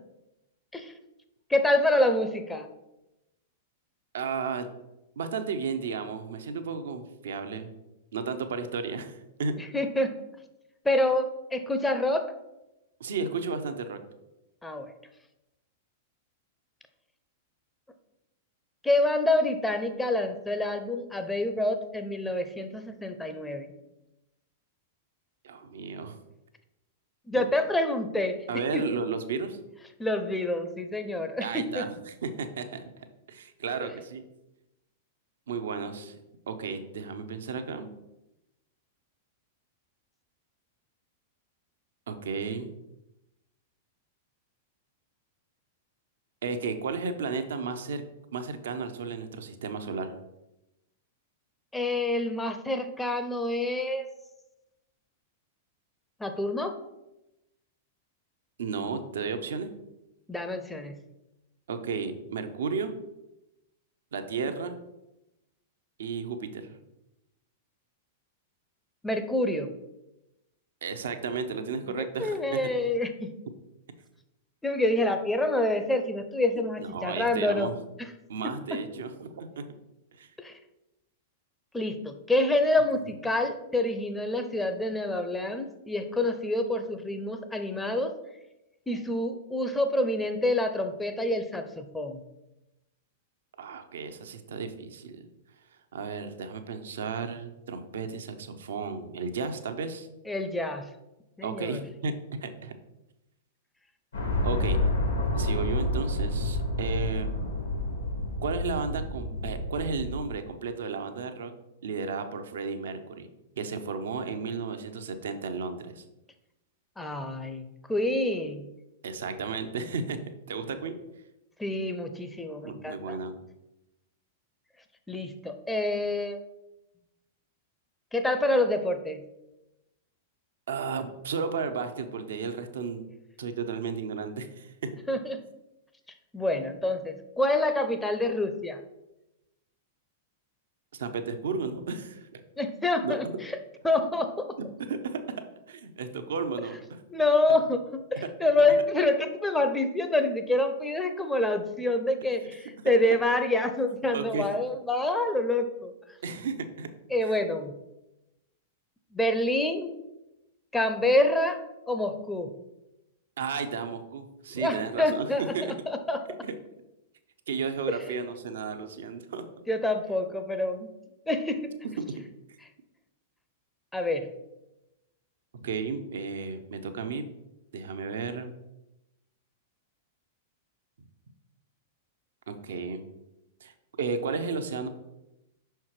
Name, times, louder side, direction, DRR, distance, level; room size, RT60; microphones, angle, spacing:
voice 1, 1.5-2.7 9.7-10.2 10.8-12.3 14.6-14.9 18.8-23.7 27.3-28.4 28.7-28.8 30.0-31.9 33.8-33.9 51.7-54.1 56.2-56.8 60.3-60.9 69.0-69.7 71.9-73.3 74.6-77.7 78.0-78.1 78.4-78.8 80.4-80.5 81.7-88.1 88.9-92.2 100.3-100.9 101.4-101.8 117.0-118.7 121.6-123.2 125.1-126.4 128.1-129.2 135.1-135.4 136.3-138.8 142.6-143.6 143.8-144.5 147.1-155.9 157.1-157.7 159.1-160.0 160.7-161.6 161.9-162.5 164.6-165.5 165.9-166.2 169.7-170.9 171.3-171.7 173.9-174.3, left 1 dB, 10° left, 6 dB, 0.6 m, -27 dB
voice 2, 4.1-4.7 5.2-7.7 8.1-9.5 13.0-14.0 25.4-26.2 28.5-29.6 31.4-32.9 33.3-34.2 35.5-36.1 36.5-37.9 42.1-42.7 46.4-48.0 48.3-50.2 58.6-59.7 61.7-62.9 64.1-64.8 66.0-66.8 70.8-72.6 76.8-77.8 78.3-79.6 80.2-80.3 82.9-83.0 93.6-95.3 95.9-100.1 101.4-102.1 102.4-102.7 104.4-104.8 105.3-107.3 108.4-111.5 111.8-113.3 113.6-116.0 119.0-120.2 120.5-121.0 122.6-123.4 130.7-133.0 133.4-135.0 140.9-142.4 143.0-143.2 144.9-145.2 145.7-146.8 153.1-153.2 154.1-154.5 156.2-156.9 157.3-157.4 163.4-165.7 166.4-166.5 167.5-169.5 172.0-172.2 175.6-177.2 177.7-178.5 182.5-183.1 183.6-183.7 184.0-184.9, right 5 dB, 70° right, 8 dB, 0.7 m, -33 dB
sound 1, 104.1-110.3, left 1 dB, 85° left, 1.7 m, -29 dB
5.6 x 4.5 x 4.8 m, 0.94 s
hypercardioid pair, 105°, 0 cm